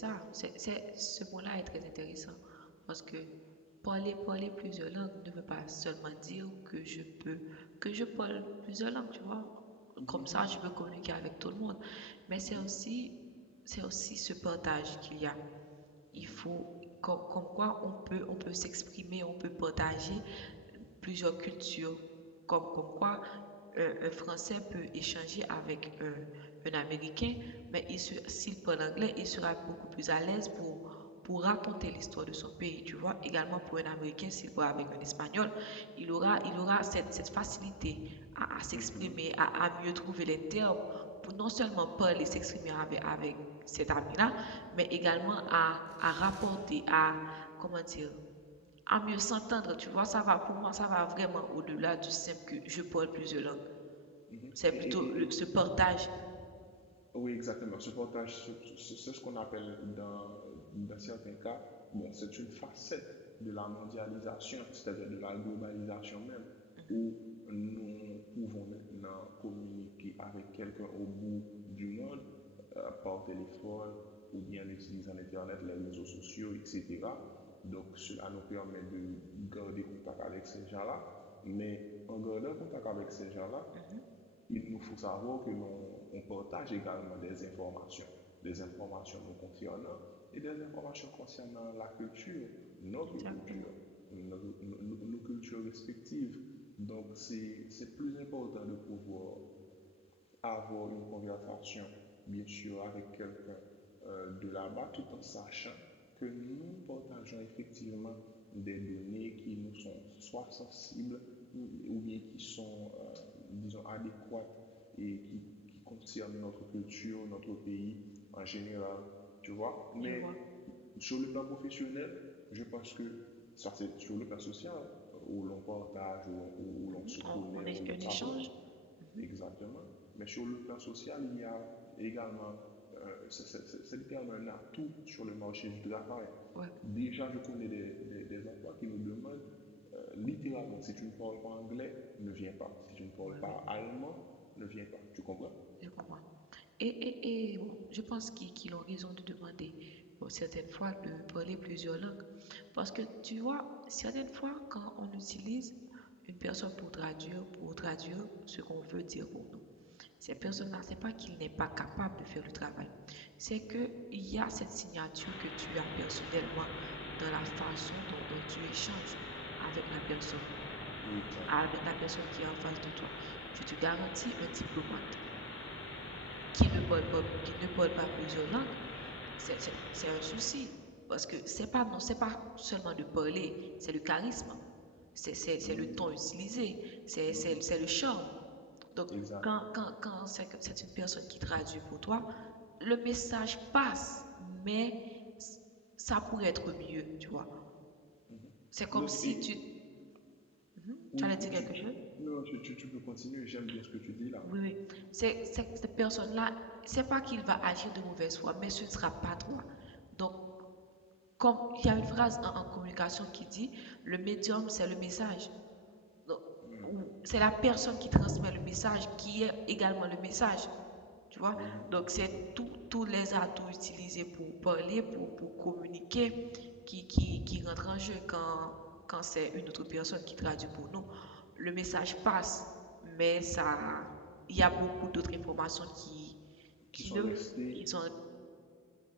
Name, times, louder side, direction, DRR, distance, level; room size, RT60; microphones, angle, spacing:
voice 1, 0.0-3.3 3.8-9.5 10.1-13.1 13.7-15.4 16.1-16.6 17.0-22.0 22.5-23.4 23.7-43.3 43.7-48.2 48.9-53.6 54.6-56.1 66.8-67.0 83.7-84.0 93.1-93.7 120.0-120.3 127.0-128.5 129.0-129.3 136.5-136.7 143.2-143.5 146.0-146.2 146.5-153.6 153.9-159.6 160.0-170.4 171.5-175.0 176.5-178.7 179.0-179.1 179.4-180.7 181.1-184.6 185.2-188.3 188.9-189.1 189.4-192.5 192.8-195.6 196.0-197.6 198.7-199.5 200.8-201.9 203.7-203.8 204.4-205.6 206.0-206.5 206.8-210.3 211.4-215.5 216.3-216.4 216.8-220.7 221.3-222.3 222.6-228.7 229.1-232.6 233.0-234.1 234.5-236.3 236.9-237.4 237.9-238.1, right 3 dB, 90° right, 10 dB, 1.5 m, -36 dB
voice 2, 10.0-10.4 12.4-12.7 16.1-16.4 36.3-36.5 38.7-39.2 45.2-45.3 54.3-55.3 57.1-66.5 66.9-72.3 72.7-74.0 74.3-77.3 77.6-81.1 81.4-83.7 84.5-88.1 88.4-90.0 90.3-92.5 92.8-93.7 94.1-96.4 96.8-99.5 100.4-101.9 102.3-103.6 104.0-105.8 106.2-108.2 108.5-114.5 114.9-115.4 115.8-118.0 118.3-119.1 119.4-120.6 121.0-122.2 122.5-123.2 123.6-128.4 129.2-129.9 130.1-136.4 136.8-139.5 139.9-144.3 144.6-145.5 160.4-160.7 163.6-163.9 167.3-167.7 171.0-171.5 185.6-186.2 187.3-187.6 189.1-189.5 198.3-198.5 198.9-199.4 201.1-201.8 202.2-204.5 216.6-217.1 221.5-221.9 222.3-222.4 236.9-238.1, left 1 dB, 30° left, 8 dB, 1.6 m, -44 dB
sound 1, 45.9-46.5, right 5 dB, 55° right, 6.4 m, -55 dB
sound 2, 165.2-180.5, left 2 dB, 75° left, 6.4 m, -44 dB
25.0 x 23.0 x 9.2 m, 2.3 s
head